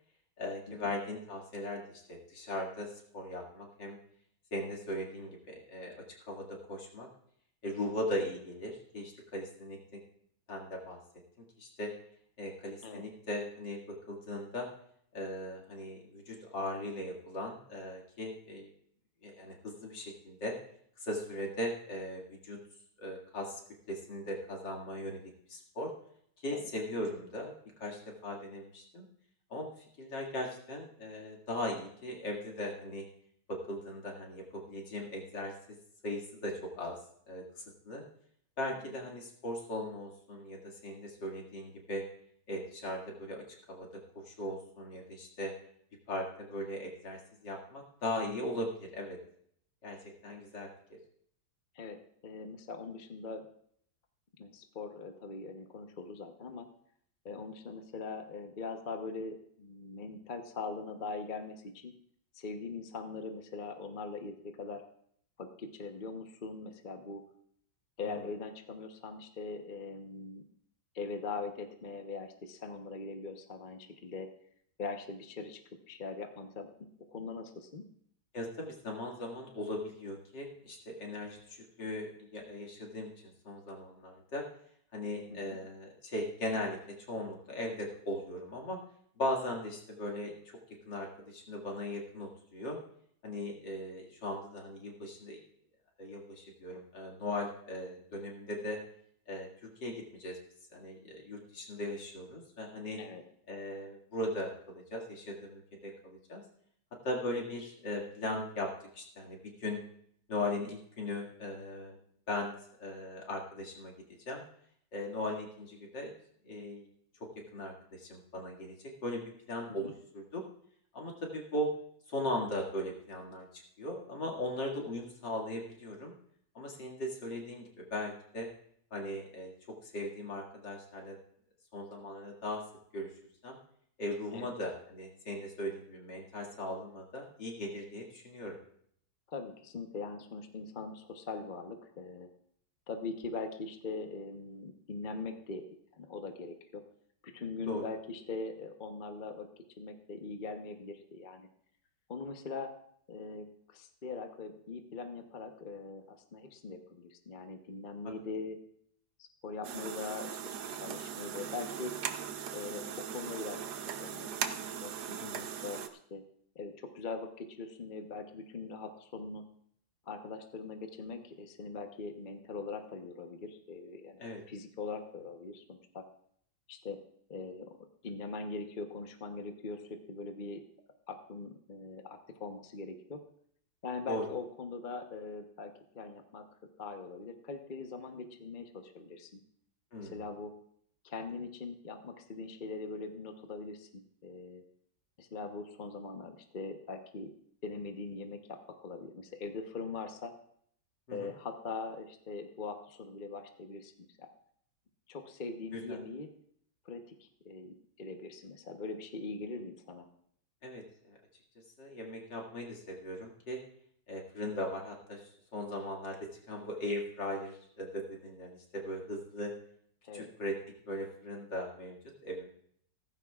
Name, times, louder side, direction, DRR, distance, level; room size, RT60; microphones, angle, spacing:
voice 1, 0.4-4.0 4.5-7.1 7.6-10.0 10.5-11.0 11.6-11.9 12.4-14.7 15.1-18.7 19.2-20.6 21.0-22.6 23.0-23.6 23.9-25.9 26.4-27.5 27.8-29.1 29.5-29.7 30.0-33.1 33.5-35.5 36.0-37.0 37.3-38.0 38.6-42.0 42.5-43.9 44.1-45.5 46.1-49.2 49.8-50.0 50.2-50.7 68.0-68.2 78.3-84.4 84.9-88.8 89.2-90.3 90.8-92.8 93.2-95.4 96.0-98.8 99.3-100.4 100.7-103.0 103.5-106.4 107.0-109.8 110.3-112.0 112.3-112.5 112.8-113.9 114.3-114.4 114.9-116.1 116.4-116.9 117.5-118.7 119.0-120.4 120.9-121.7 122.1-126.1 126.5-128.5 128.9-129.5 129.8-131.2 131.7-132.6 132.9-133.1 133.4-133.6 134.0-138.6 147.7-147.8 165.2-165.5 174.2-174.4 184.1-184.2 189.9-190.2 201.1-201.3 205.7-206.0 210.6-211.2 211.8-213.6 214.1-215.2 215.5-216.2 216.5-219.5 220.1-220.6 220.9-222.0 222.2-222.5, left 1 dB, 60° left, -1 dB, 2.8 m, -38 dB
voice 2, 51.7-53.5 54.3-56.7 57.2-61.9 62.3-64.8 65.4-67.2 68.0-70.4 70.9-74.3 74.8-75.6 75.9-77.8 85.3-85.6 103.0-103.2 119.7-119.9 134.3-134.5 139.3-142.3 142.9-145.6 146.0-146.8 147.2-149.5 149.8-151.5 152.1-152.7 153.1-158.6 159.2-161.9 162.5-165.8 166.1-166.2 166.5-169.4 170.1-176.0 176.7-177.0 177.3-177.8 178.0-180.6 181.1-183.2 183.8-186.5 186.8-189.4 190.0-190.5 191.0-194.6 195.2-197.3 197.6-200.3 201.1-204.3 205.1-206.3 206.8-210.1 220.0-220.3, left 4 dB, 40° left, 5 dB, 0.7 m, -42 dB
sound 1, 159.6-165.9, right 8 dB, 60° right, 1.2 m, -39 dB
16.5 x 14.5 x 2.4 m, 0.65 s
omnidirectional pair, 2.2 m